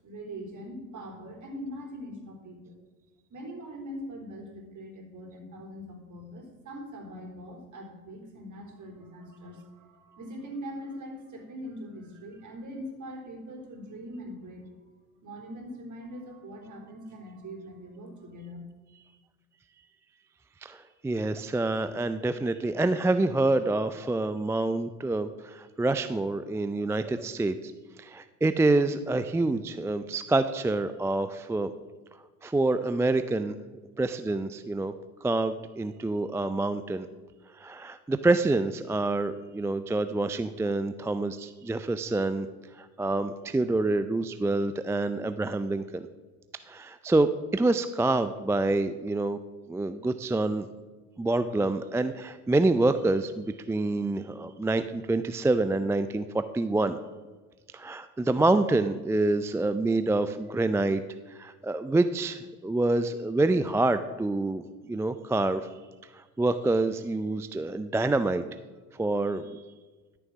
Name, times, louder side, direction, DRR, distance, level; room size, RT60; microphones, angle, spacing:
voice 1, 0.0-2.7 3.3-14.7 15.2-18.6, equal, 45° right, 1 dB, 3.8 m, -42 dB
voice 2, 20.6-27.7 28.0-31.7 32.4-33.6 34.0-34.9 35.2-37.1 37.5-46.1 46.7-49.4 49.7-50.7 51.2-56.3 56.5-57.0 57.7-61.0 61.3-65.7 66.1-68.4 69.0-69.6, right 2 dB, 5° right, 11 dB, 0.4 m, -27 dB
12.5 x 6.8 x 6.1 m, 1.3 s
hypercardioid pair, 65°, 42 cm